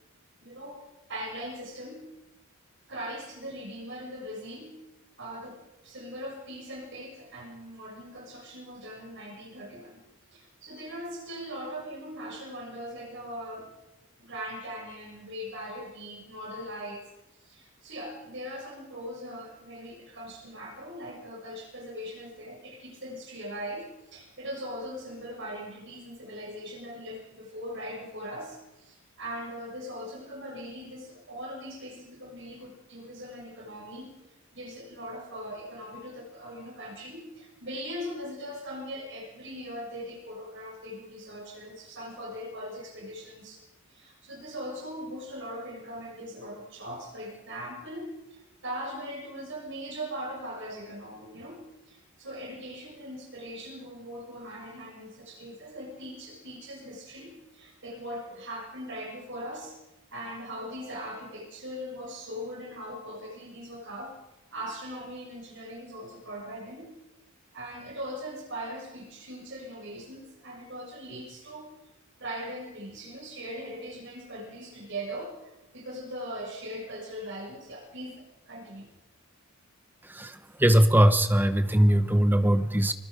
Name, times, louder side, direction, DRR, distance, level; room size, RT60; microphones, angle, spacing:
voice 1, 0.4-0.8 1.1-2.1 2.9-4.8 5.2-10.0 10.3-13.7 14.2-17.1 17.4-34.1 34.5-43.6 43.9-59.7 60.1-64.2 64.5-66.9 67.5-71.7 72.2-75.3 75.7-78.9, equal, 60° right, -1 dB, 7.0 m, -40 dB
voice 2, 80.6-82.9, equal, 10° right, 9 dB, 1.1 m, -20 dB
24.5 x 20.5 x 5.2 m, 1.0 s
head